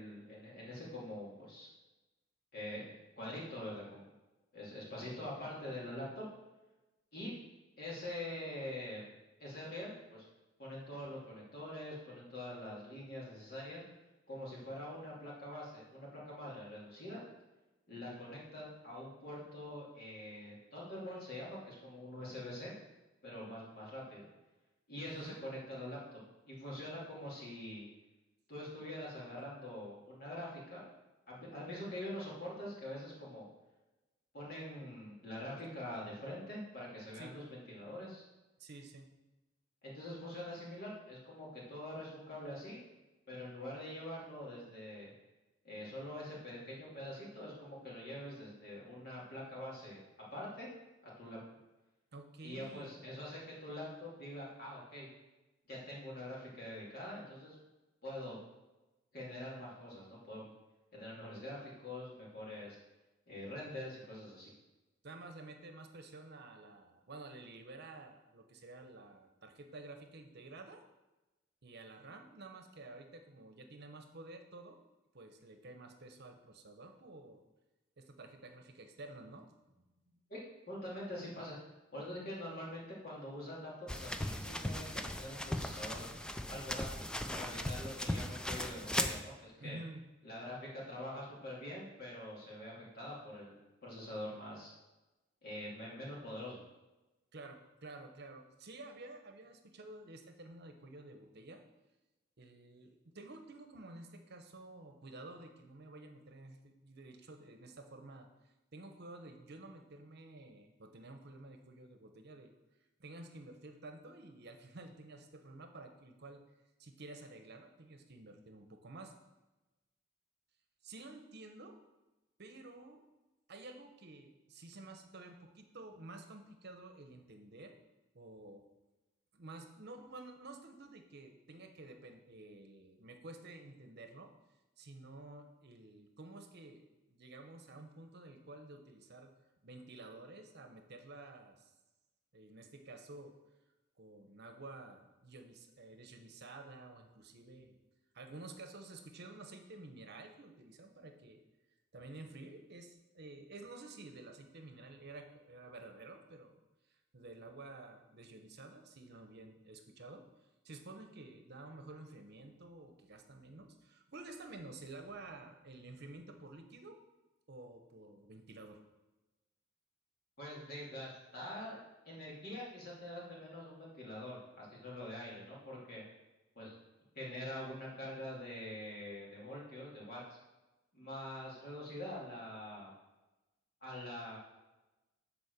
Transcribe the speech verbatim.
en, en ese como pues eh, cuadrito, ¿verdad? Como es, espacito aparte de la laptop. Y ese, ese riel, pues ponen todos los conectores, ponen todas las líneas necesarias, como si fuera una placa base, una placa madre reducida. La conectan a un puerto eh, Thunderbolt se llama, que es como un U S B-C, pero más, más rápido. Y eso se conecta a la laptop y funciona como si tú estuvieras agarrando una gráfica. ¿Has vi- has visto que hay unos soportes que a veces como ponen la gráfica de frente para que se vean Sí, los ventiladores? sí, sí. Entonces funciona similar. Es como que tú agarres un cable así, pero en lugar de llevarlo desde eh, solo ese pequeño pedacito, es como que lo lleves desde una placa base aparte a tu laptop. Ok. Y ya pues eso hace que tu laptop diga, ah, ok, ya tengo una gráfica dedicada, entonces puedo generar más cosas, ¿no? Puedo generar mejores gráficos, mejores eh, renders y cosas así. Nada más le mete más presión a la, bueno, le libera lo que sería la tarjeta gráfica integrada y a la RAM, nada más que ahorita como ya tiene más poder todo, pues le cae más peso al procesador por esta tarjeta gráfica externa, ¿no? Sí, justamente así pasa. Por eso es que normalmente cuando usan laptops tradicionalmente tienen un procesador algo rápido, para evitar lo que le llaman cuello de botella, ¿no? Que es que Ujú. la gráfica trabaja súper bien, pero se ve afectada por el procesador más eh, me- menos poderoso. Claro, claro, claro. Sí, había, había escuchado de este término de cuello de botella. El, tengo, tengo como en este caso cuidado de que no me vaya a meter en este derecho, de, en esta forma. Tengo cuidado de yo no meterme o tener un problema de cuello de botella, de tengas que invertir tanto y al final tengas este problema para que el cual, si quieres arreglarlo, tengas que invertir un poco más. Sí lo entiendo, pero hay algo que sí se me hace todavía un poquito más complicado el entender o más, no, bueno, no es tanto de que tenga que depender, me cueste entenderlo, sino el cómo es que llegamos a un punto del cual de utilizar ventiladores a meterlas, en este caso, con agua ioniz- eh, desionizada o inclusive algunos casos escuché de un aceite mineral que lo utilizan para que también enfríe. Es, eh, es no sé si del aceite mineral era, era verdadero, pero del agua desionizada, sí lo habían escuchado. Se supone que da un mejor enfriamiento o que gasta menos. ¿Cuál gasta menos? ¿El agua, el enfriamiento por líquido o por ventilador? Pues de gastar energía quizá te gaste menos un ventilador, así solo de aire, ¿no? Porque pues genera una carga de, de voltios, de watts, más reducida a la, a la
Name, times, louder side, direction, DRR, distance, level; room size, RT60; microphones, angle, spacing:
voice 1, 0.0-1.7 2.5-4.1 4.5-6.3 7.1-7.3 7.8-9.1 9.4-10.2 10.6-13.8 14.3-17.2 17.9-22.7 23.2-24.3 24.9-26.2 26.5-27.8 28.5-30.9 31.3-33.4 34.3-38.2 39.8-42.8 43.3-45.1 45.6-50.0 50.3-50.7 51.2-51.4 52.4-55.1 55.7-57.6 58.0-58.4 59.1-60.5 60.9-62.8 63.3-64.5 80.3-80.4 80.7-81.6 81.9-86.0 86.5-89.8 90.2-94.7 95.4-96.6 170.4-171.8 172.1-176.0 176.5-176.7 177.1-180.2 180.9-182.9 183.8-184.4, left 1 dB, 50° left, -5 dB, 2.7 m, -45 dB
voice 2, 25.0-25.4 37.1-37.3 38.6-39.1 52.1-52.9 65.0-70.8 71.6-74.8 75.1-77.4 78.0-79.5 89.6-90.0 97.3-101.6 102.4-108.3 108.7-112.5 113.0-116.4 116.8-119.1 120.8-121.7 122.4-123.0 123.5-127.8 128.1-128.6 129.3-134.3 134.8-136.8 137.1-139.3 139.6-141.7 142.3-143.3 144.0-147.8 148.1-151.4 151.9-156.5 157.1-160.2 160.6-167.0 167.5-168.8, right 2 dB, 55° right, 6 dB, 0.9 m, -51 dB
sound 1, 83.9-89.2, left 1 dB, 5° left, 0.3 m, -38 dB
7.1 x 4.4 x 6.7 m, 1.0 s
head